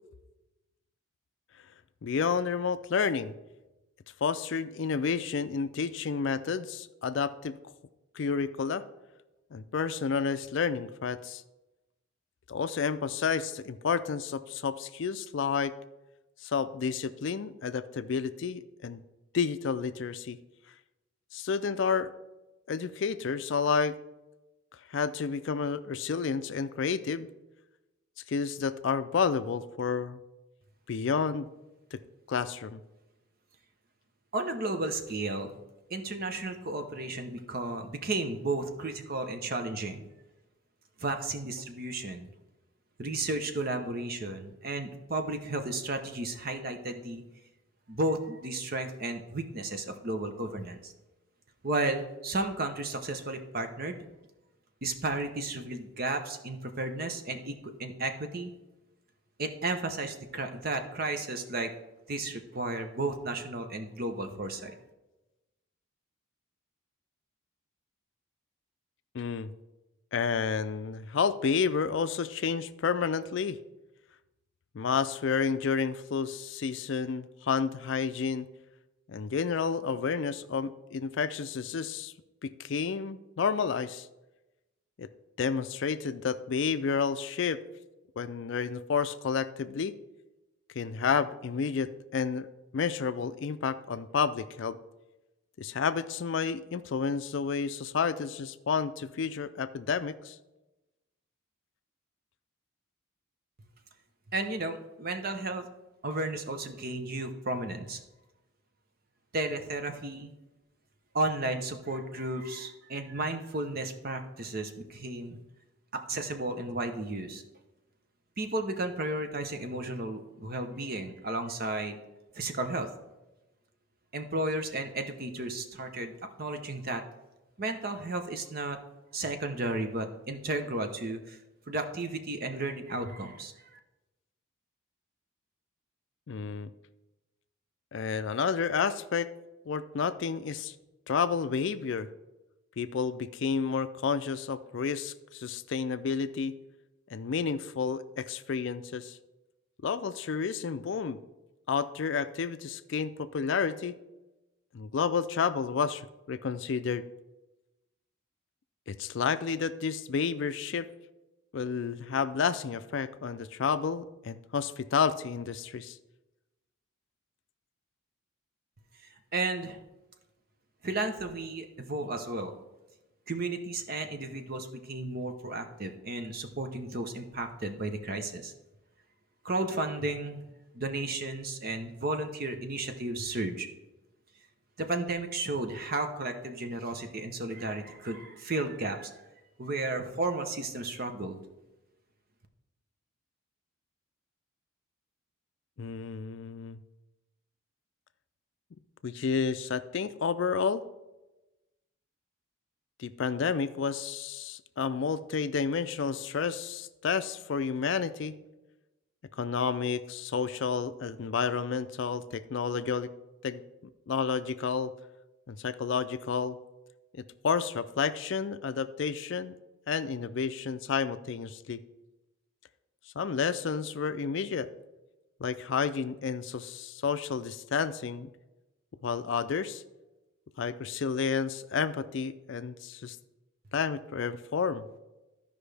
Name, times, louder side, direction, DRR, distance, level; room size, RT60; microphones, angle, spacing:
voice 1, 2.0-3.3 4.2-7.7 8.2-8.9 9.5-11.4 12.5-15.7 16.4-19.0 19.3-20.4 21.3-22.1 22.7-24.0 24.9-27.3 28.3-30.2 30.9-31.5 31.9-32.0 32.3-32.8 69.1-69.5 70.1-73.6 74.7-78.5 79.1-82.1 82.4-84.1 85.0-85.1 85.4-87.6 88.2-90.0 90.8-92.5 92.7-94.8 95.6-100.4 136.3-136.7 137.9-139.3 139.7-140.7 141.1-142.1 142.8-146.5 147.1-149.2 149.8-151.2 151.7-154.0 154.7-157.1 158.9-160.9 161.5-166.0 195.8-196.8 199.0-200.8 203.0-208.4 209.4-213.1 213.4-213.6 214.1-214.9 215.5-216.6 217.4-219.6 219.9-221.8 223.2-224.7 225.4-228.3 229.0-229.8 230.6-233.2 233.7-234.8, left 6 dB, 60° left, 13 dB, 0.4 m, -30 dB
voice 2, 34.3-35.5 35.9-40.0 41.0-42.3 43.0-47.2 47.9-50.9 51.6-54.1 54.8-57.5 57.8-58.5 59.4-61.7 62.1-64.7 104.3-105.7 106.0-108.0 109.3-110.3 111.1-115.4 115.9-117.4 118.4-122.0 122.3-122.9 124.1-126.1 126.4-127.0 127.6-128.8 129.1-131.4 131.7-133.8 169.3-169.8 170.8-172.5 173.3-178.5 179.4-180.4 180.7-183.7 184.8-189.1 189.6-191.4, right 2 dB, 45° right, 7 dB, 0.8 m, -33 dB
14.0 x 5.2 x 3.4 m, 1.0 s
head